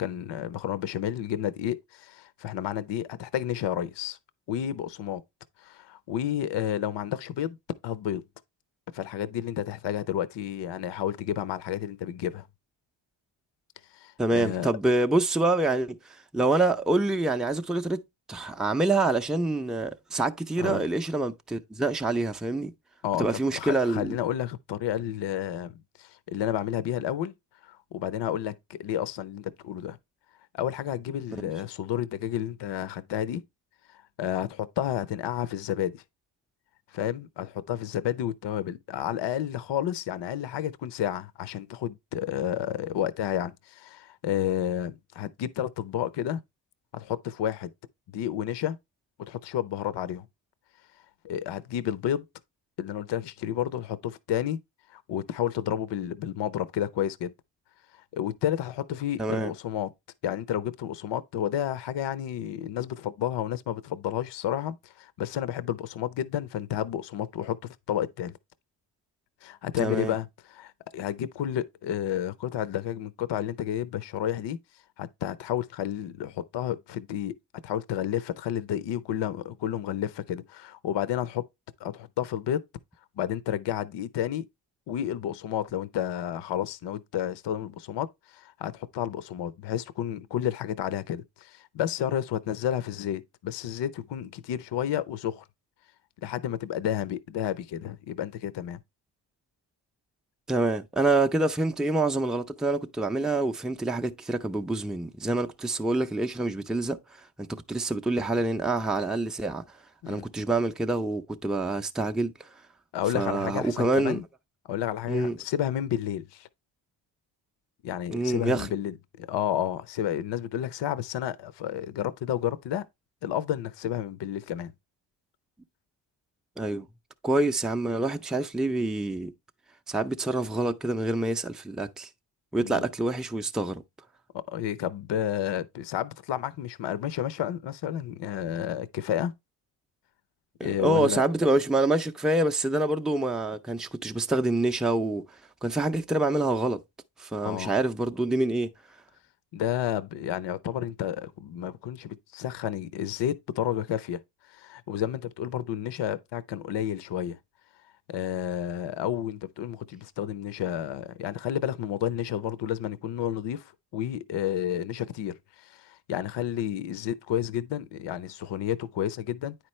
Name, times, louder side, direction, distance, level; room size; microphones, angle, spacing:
voice 1, 0.0-4.2 4.5-5.2 5.6-7.6 7.8-8.2 8.9-12.5 13.9-14.7 20.6-20.8 23.0-27.3 27.6-30.0 30.5-33.4 33.9-36.0 36.9-46.4 46.9-47.7 48.1-48.8 49.2-50.3 51.2-52.2 52.8-54.6 54.9-57.3 58.1-59.9 60.2-68.3 69.4-70.3 70.5-74.6 75.0-77.3 77.6-81.4 81.8-82.6 83.2-84.4 84.9-95.4 96.2-98.8 110.0-110.2 112.9-114.2 114.7-116.5 117.8-122.9 123.2-124.7 132.6-132.8 134.5-139.3 140.6-141.2 147.4-147.7 149.5-154.2 154.5-157.4 158.1-169.6, left 10 dB, 60° left, 0.7 m, -31 dB
voice 2, 14.2-18.0 18.3-22.7 23.2-24.2 31.4-31.5 59.2-59.5 69.8-70.1 100.5-109.6 110.1-112.5 113.1-114.2 115.1-115.4 118.1-118.7 126.6-126.9 127.2-129.3 129.9-132.1 132.5-133.8 140.6-145.2 145.6-146.8 147.2-148.7, right 2 dB, ahead, 0.5 m, -26 dB
9.3 x 4.4 x 3.1 m
cardioid pair, 65°, 49 cm